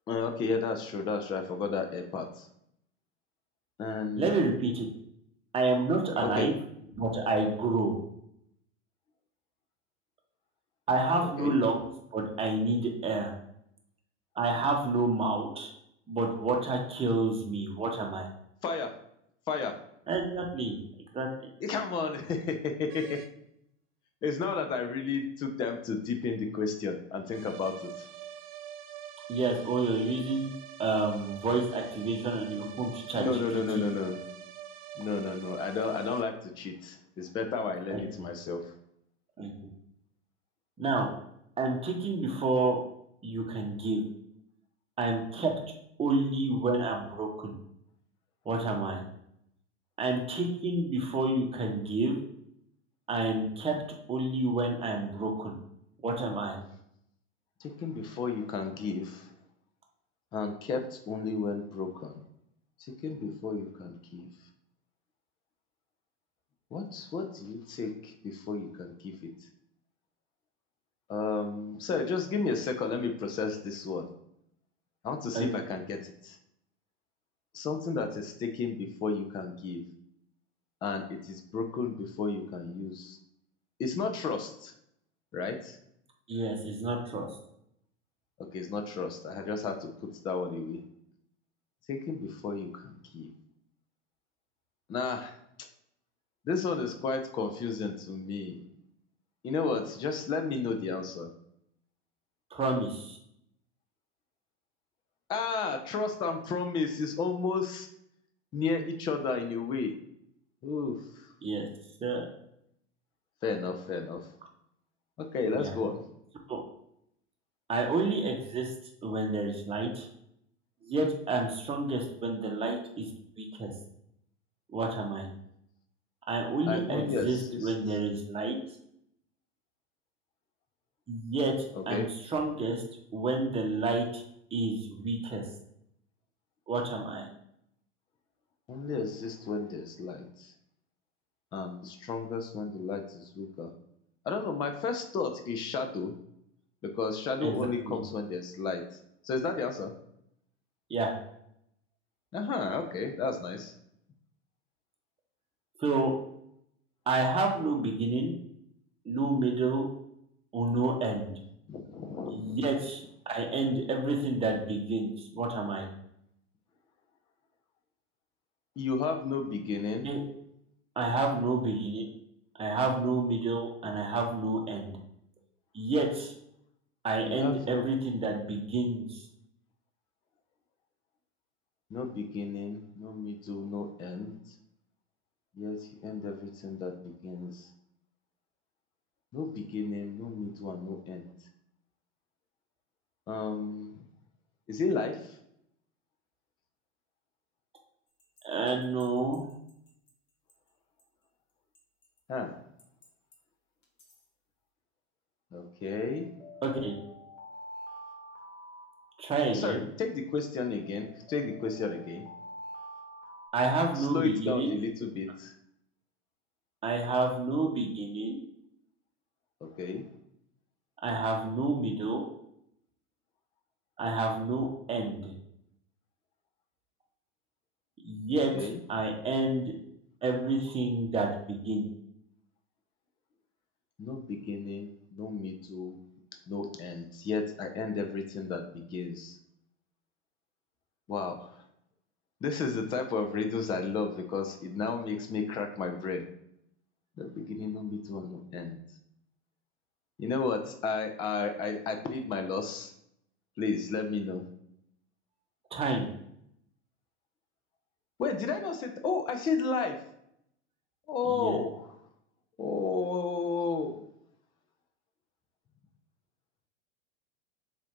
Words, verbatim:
Uh, okay, yeah, that's true. That's true. I forgot that uh, part. Let And me repeat it. I am not okay, alive, but I grow. I have no okay, lungs, but I need air. I have no mouth, but water kills me. What am I? fire, fire. Exactly, exactly. Come on. It's not that I really took time to deep in the question and think about it. Yes, or you're using um, voice activation on your phone to chat No, no, no, no, no, G P T. no, no, no, no. I don't. I don't like to cheat. It's better when I learn it Okay. myself. Mhm. Now, I'm taking before you can give. I'm kept only when I'm broken. What am I? I'm taken before you can give. I'm kept only when I'm broken. What am I? Taken before you can give, and kept only when broken. Taken before you can give. What? What do you take before you can give it? Um, sir, just give me a second. Let me process this one. I want to see if I Okay. can get it. Something that is taken before you can give, and it is broken before you can use. It's not trust, right? Yes, it's not trust. Okay, it's not trust. I just have to put that one away. Taken before you can give. Nah, this one is quite confusing to me. You know what? Just let me know the answer. Promise. Ah, trust and promise is almost near each other in a way. Oof. Yes, sir. Fair enough, fair enough. Okay, let's go Yeah. on. So, I only exist when there is light, yet I'm strongest when the light is weakest. What am I? I I only only exist when there exist. is light, yet I'm Okay. strongest when the light is weakest. What am I? Only exist when there's light, and strongest when the light is weaker. I don't know. My first thought is shadow, because shadow only Exactly. comes when there's light. So is that the answer? Yeah. Uh-huh, okay, that's nice. So I have no beginning, no middle, or no end. Yet I end everything that begins. What am I? You have no beginning. Eh, I have no beginning, I have no middle, and I have no end. Yet I You end have no everything that begins. no beginning, no middle, no end. Yet you end everything that begins. No beginning, no middle, and no end. Um, is it life? And no, Huh. Okay. okay, try Sorry, again. take the question again. Take the question again. I have no Slow it down a beginning, little bit. I have no beginning, Okay. I have no middle, I have no end. Yet Okay. I end everything that begins. No beginning, no middle, no end. Yet I end everything that begins. Wow. This is the type of riddles I love because it now makes me crack my brain. The beginning, no middle, and no end. You know what? I I I, I plead my loss. Please let me know. Time. Wait, did I not say? Oh, I said life. Yes. Oh, oh.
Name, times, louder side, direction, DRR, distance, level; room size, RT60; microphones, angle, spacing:
voice 1, 0.1-2.5 3.8-4.4 6.2-6.5 11.4-11.6 18.6-18.9 19.5-19.8 21.6-23.2 24.2-28.1 33.1-34.2 35.0-38.7 57.6-59.3 60.3-62.2 63.0-64.3 66.7-69.3 71.1-74.1 75.0-76.4 77.5-79.8 80.8-83.2 83.8-84.7 85.3-85.8 88.5-90.8 91.9-93.3 94.9-95.3 96.4-98.6 99.4-101.3 105.3-107.9 108.5-109.9 110.6-111.3 113.4-114.3 115.2-116.0 126.7-127.7 131.7-132.1 138.7-140.5 141.5-143.7 144.3-146.1 146.8-148.8 149.2-149.9 152.3-153.7 161.7-162.6 168.8-170.1 177.3-177.8 181.9-184.3 185.5-186.9 187.2-187.7 189.3-191.3 193.3-194.1 194.7-195.3 202.3-202.5 205.5-206.3 209.5-212.2 214.0-215.5 219.6-220.0 228.3-228.8 234.0-236.0 236.5-239.4 241.1-241.5 242.4-246.2 247.2-248.8 250.2-252.9 253.6-254.4 258.2-260.0 261.1-261.9 262.6-264.0, left 4 dB, 15° left, 6 dB, 0.3 m, -33 dB
voice 2, 4.1-4.8 5.5-6.5 6.9-8.0 10.9-13.3 14.4-15.7 16.1-18.3 20.1-20.8 21.1-21.3 29.3-30.5 30.8-33.8 37.9-38.0 39.4-39.7 40.8-41.1 41.6-42.8 43.2-44.0 45.0-45.5 46.0-47.5 48.4-49.0 50.0-52.2 53.1-53.8 54.1-55.5 56.0-56.6 75.3-75.5 86.3-87.3 102.5-103.2 111.4-111.7 112.0-112.3 115.4-115.7 116.5-116.6 117.7-118.7 119.0-120.1 120.9-123.1 123.4-123.7 124.7-125.3 126.3-128.6 131.1-132.8 133.1-134.2 134.5-135.4 136.7-137.3 147.4-148.0 150.9-151.1 155.8-156.1 157.1-158.4 159.0-159.9 160.5-161.3 162.3-165.9 170.0-170.2 171.0-172.1 172.5-174.9 175.7-176.3 177.0-179.3 198.4-199.5 206.6-207.0 209.2-209.8 213.5-214.8 216.8-218.4 221.0-222.3 224.0-225.3 228.0-229.7 230.2-231.9 255.7-256.1 261.2-261.6, right 2 dB, 15° right, 1 dB, 0.9 m, -30 dB
sound 1, 22.9-23.3 27.3-36.2, right 10 dB, 45° right, 0.5 m, -45 dB
sound 2, 198.2-200.1 200.5-200.6 201.0-201.1 201.7-202.2 202.8-203.4 203.8-204.2 205.9-209.7 210.8-213.5, equal, 80° left, 1.1 m, -47 dB
6.9 x 2.6 x 2.9 m, 0.73 s
figure-of-eight pair, 95°, 37 cm